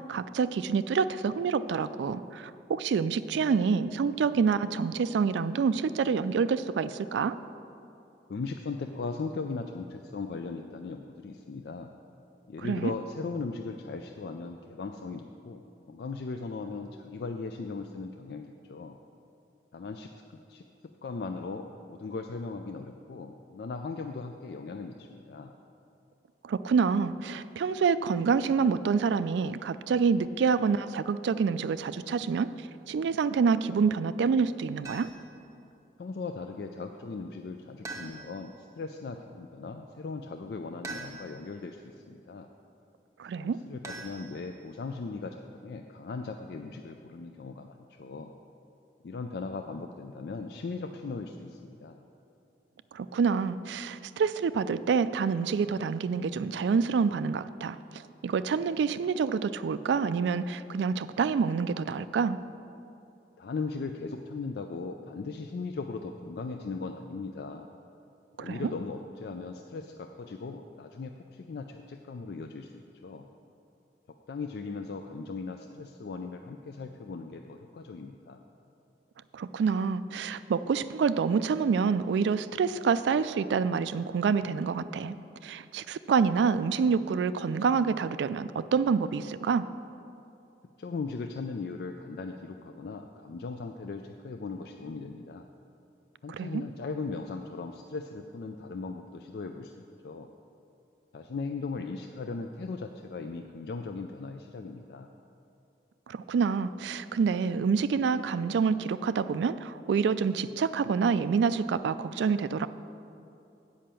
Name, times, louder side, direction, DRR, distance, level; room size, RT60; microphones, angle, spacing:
voice 1, 0.1-7.4 12.6-12.9 26.4-32.5 32.9-35.1 43.2-43.6 52.9-57.8 58.2-62.4 68.4-68.7 79.3-85.2 85.4-89.6 96.3-96.6 106.1-112.7, right 5 dB, 80° right, 14 dB, 0.3 m, -27 dB
voice 2, 8.3-11.9 12.5-19.0 19.7-25.5 36.0-42.5 43.4-48.3 49.0-52.0 63.4-67.7 68.4-73.3 74.1-78.4 90.8-95.5 96.2-100.3 101.1-105.1, left 4 dB, 60° left, 5 dB, 0.4 m, -38 dB
sound 1, 34.8-35.4 37.8-38.6 40.8-41.5 43.8-44.7, right 3 dB, 15° right, 0.7 m, -42 dB
8.6 x 5.6 x 7.5 m, 2.8 s
head